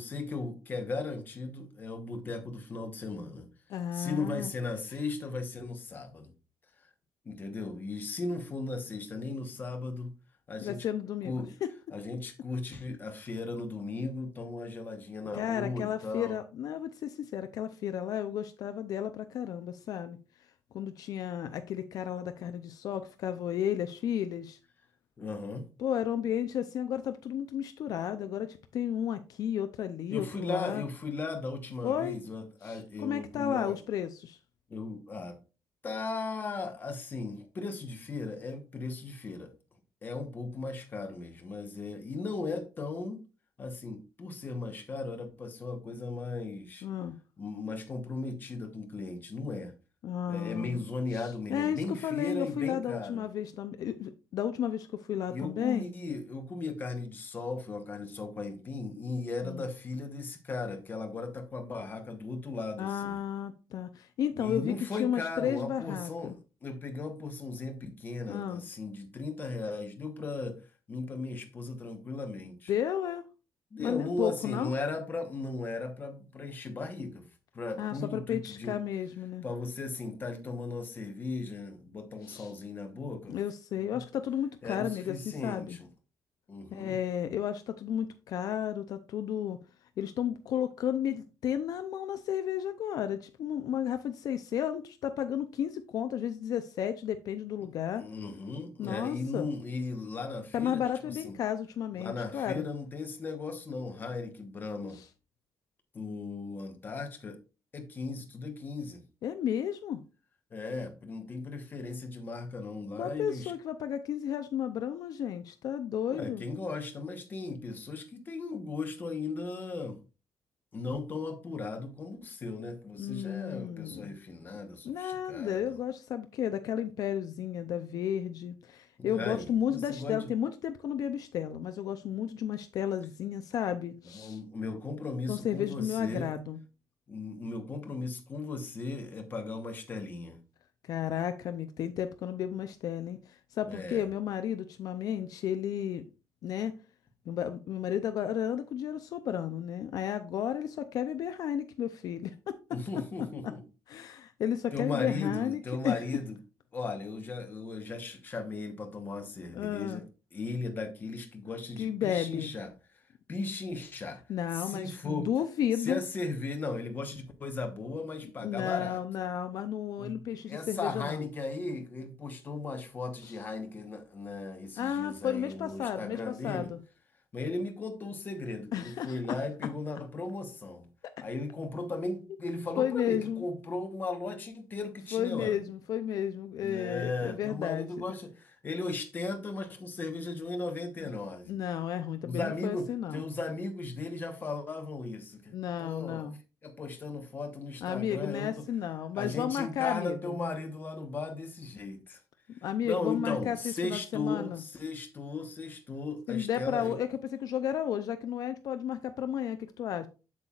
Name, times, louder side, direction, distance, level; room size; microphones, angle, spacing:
voice 1, 0.0-3.5 3.9-6.3 7.2-10.1 10.5-10.9 11.2-11.5 11.9-16.4 25.2-25.7 30.1-33.8 34.7-35.4 35.8-39.5 40.0-43.2 43.6-46.9 47.4-49.7 50.3-53.3 55.3-63.2 64.4-70.6 70.9-72.7 73.7-77.3 77.5-78.8 79.4-83.4 83.7-84.0 84.6-85.9 86.5-87.0 97.6-97.7 98.0-101.4 101.9-105.0 105.9-107.4 107.7-109.0 110.5-113.5 116.1-120.0 120.7-125.8 129.0-130.3 134.1-136.3 137.1-140.4 143.7-144.0 152.7-153.6 154.7-156.4 156.7-160.0 160.3-162.7 163.3-164.2 164.5-165.3 165.8-169.0 170.0-176.7 177.3-180.9 181.2-185.6 186.6-191.6 192.2-196.3 196.6-198.7 199.1-202.2 202.8-207.0, left 3 dB, 30° left, 1.1 m, -37 dB
voice 2, 3.7-4.5 10.6-11.5 15.3-20.2 20.7-24.6 25.8-30.8 31.8-32.2 32.6-34.4 46.8-47.2 50.0-50.8 51.1-55.9 59.4-59.6 62.8-66.3 68.3-68.6 72.7-73.3 73.8-74.7 77.8-79.5 82.2-82.5 83.3-85.8 86.7-89.6 90.0-98.0 98.8-99.5 100.5-102.6 104.9-105.1 109.2-110.0 113.0-116.4 123.0-124.1 124.8-134.4 135.3-136.6 140.8-146.0 146.4-146.7 147.3-152.3 153.9-156.0 159.5-160.0 161.8-162.5 164.3-166.0 168.4-171.2 173.2-173.3 174.8-176.8 178.7-179.2 182.8-183.4 185.1-187.9 191.0-191.1 191.5-193.2 195.5-196.4 197.8-200.4 202.6-204.6 206.3-210.1, left 10 dB, 65° left, 0.5 m, -33 dB
7.8 x 7.4 x 2.4 m
cardioid pair, 165°, 7 cm